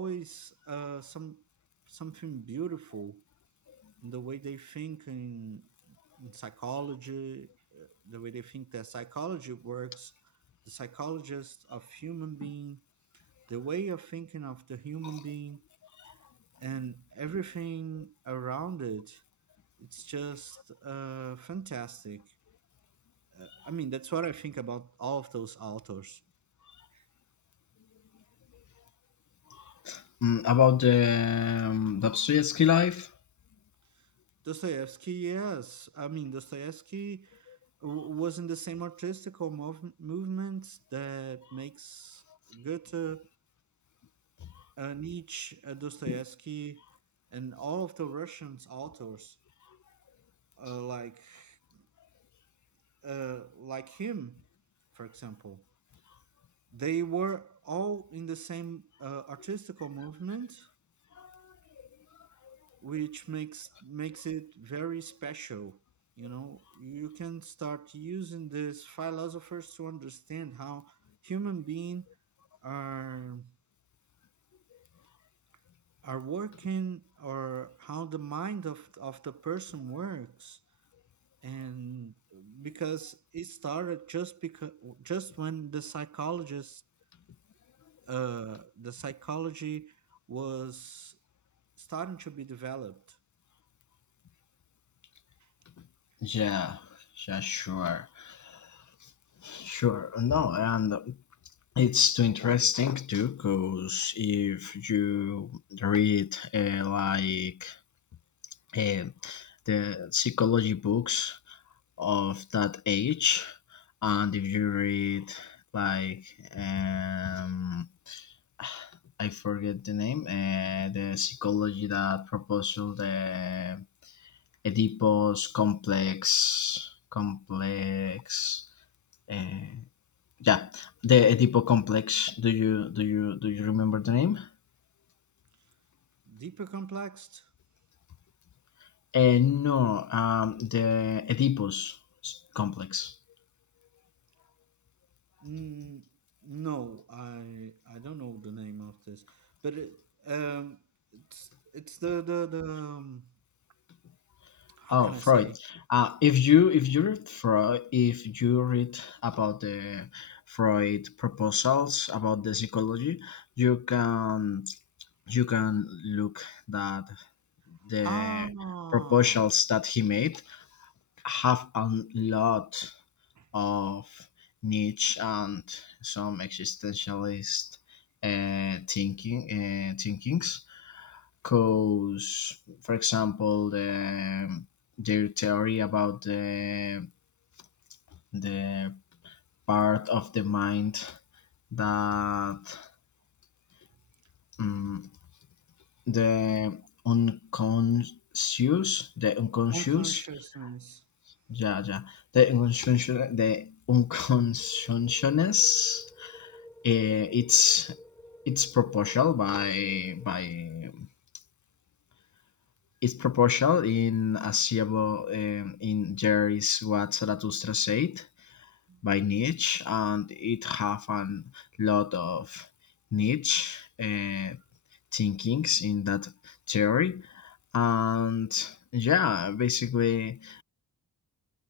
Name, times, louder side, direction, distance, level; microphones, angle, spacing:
voice 1, 0.0-1.4 1.9-3.2 4.0-5.7 6.2-10.1 10.7-12.8 13.5-15.6 16.6-19.2 19.8-22.3 23.3-26.2 34.4-37.4 37.8-42.2 42.5-43.3 44.8-46.8 47.3-49.3 50.6-51.6 53.0-54.4 55.0-55.6 56.7-60.7 62.8-65.8 66.2-70.9 71.2-72.1 72.6-73.5 76.0-80.6 81.4-86.8 88.1-89.9 90.3-91.1 91.8-93.0 136.3-137.4 145.4-146.0 146.4-149.4 149.6-150.8 151.1-153.3 154.8-155.5 168.0-169.4 173.4-173.5 199.7-201.0 218.9-219.0, right 7 dB, 50° right, 0.8 m, -37 dB
voice 2, 29.5-33.1 46.1-46.2 61.2-61.4 62.4-62.6 96.2-96.9 97.2-98.7 99.4-101.2 101.8-107.8 108.7-111.6 112.0-118.3 118.6-118.9 119.2-123.8 124.6-128.7 129.3-129.8 130.4-134.5 139.1-142.0 142.2-143.2 154.9-164.8 165.3-167.2 167.8-168.5 168.9-170.6 171.2-173.0 173.5-174.3 174.6-177.8 178.2-184.7 185.0-187.1 188.3-189.0 189.2-189.4 189.7-191.2 191.7-192.9 194.6-195.1 196.1-200.2 201.5-206.6 206.8-208.0 208.5-211.1 213.0-218.3 219.0-222.7 223.1-224.6 225.1-230.6, left 8 dB, 50° left, 0.6 m, -27 dB
sound 1, 204.6-210.4, left 1 dB, 5° left, 6.7 m, -50 dB
wide cardioid pair, 125°, 37 cm